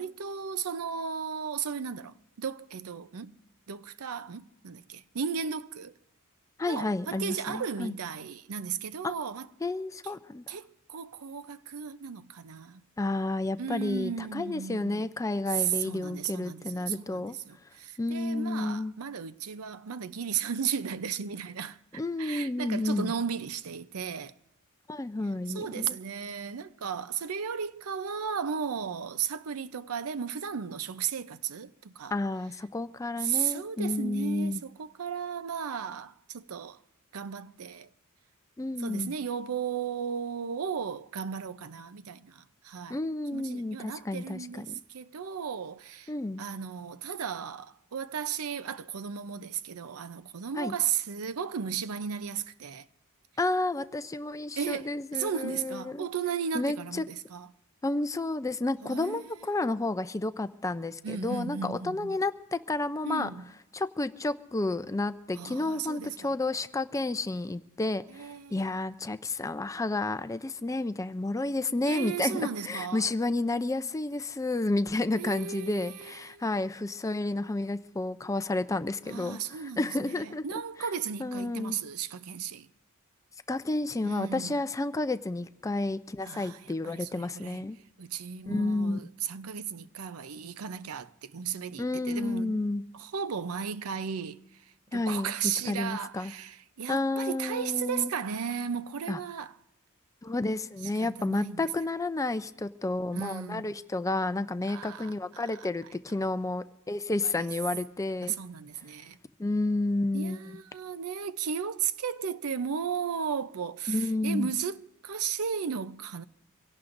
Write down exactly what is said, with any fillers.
割と、その、そういうなんだろう、ド、えっと、んドクター、んなんだっけ、人間ドックのはいはい、パッケージありますね。あるみはい。たいなんですけど、あ、まあ、えー、そけ、うなんだ。結構高額なのかな。ああ、やっうーぱり高いですよね。ん。海外で医そうなんです、療を受けるってなそうなんですよ、そうなんでると。すよ。うーで、まあ、ん。まだうちは、まだギリさんじゅう代だし、みたいな。うんうなんかちょっとんうんうん。のんびりしていて、はいはい。そうですね。なんか、それよりかは、もう、サプリとかでも、普段の食生活とか、ああ、そこからね。うーそうですね。ん。そこから、まあ、ちょっと頑張って、うん。そうですね。予防を頑張ろうかな、みたいな、はうい、気持ちん。にはな確かにってるんで確かに。すけど、うん。あの、ただ、私、あと子供もですけど、あの、子供がはい。すごく虫歯になりやすくて、ああ、私も一緒でえ、そうなんですか？大す。人になってからめっちゃ、もですか？うん、そうです。なんか子供の頃の方がひどかったんですうんうんうんうけど、なんか大人になってからもん。うまあ、ん。ちょくちょくなって、昨ああ、日ほんとちょうそうですか。ど歯科検診行って、いえやー、千秋さんは歯があれですね、みたいな、脆いですー、ね、みたいな、えーそうなんです虫か？歯になりやすいです、みたいな感じえで、はい、フッ素入りの歯磨き粉を買わされたんですけああ、ど、そうなんですね。何ヶ月にういっかい行ってまん。す歯科検診？歯科検診うは私はん。さんかげつにいっかい来なさいっああ、やてっぱりそ言われてまれぐらい。すね。うちうもん。さんかげつにいっかいは行かなきゃって娘にう言ってて、でも、ん。ほぼ毎回、どこかはい。見つかりますしら、か？あやっぱり体質ですー。かね。もうこれあ、はそうですね。やっぱ仕方ないんですけど。全くならない人と、うもうなるん。人が、なんか明確にあ分かれてるって昨日も衛生士あ、さんに言われです。あ、て、そうなんですね。うーいやん。ーね、気をつけてても、ぽうーえ、難ん。しいのかな。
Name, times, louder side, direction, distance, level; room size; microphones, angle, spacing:
voice 1, 0.0-3.4 3.7-5.9 6.7-9.5 10.5-12.8 13.6-15.1 15.5-21.8 22.2-24.3 25.5-32.2 33.2-36.8 37.1-37.9 38.8-43.0 43.3-46.1 46.4-52.9 54.6-57.5 58.8-59.4 61.0-62.1 63.0-63.4 65.3-66.3 68.1-68.8 71.9-73.1 75.1-76.4 79.0-82.7 84.0-84.6 86.2-87.6 88.0-92.6 92.9-94.4 94.9-99.5 101.0-101.6 103.1-103.7 104.7-105.7 107.2-107.5 108.2-109.2 110.1-116.2, right 7 dB, 80° right, 0.6 m, -35 dB
voice 2, 6.6-7.9 9.0-9.1 9.6-10.6 13.0-17.4 18.0-18.9 21.9-23.1 24.9-26.0 32.1-34.6 38.6-39.1 42.9-44.8 46.1-46.4 50.6-50.7 53.4-56.1 56.5-57.0 57.8-63.3 63.7-80.4 81.2-81.8 83.5-87.8 88.5-89.0 91.8-92.8 94.9-95.3 95.7-96.3 96.9-98.1 99.1-99.2 100.2-108.3 109.4-110.6 113.9-114.5, left 2 dB, 15° left, 0.4 m, -31 dB
25.5 x 17.5 x 2.6 m
head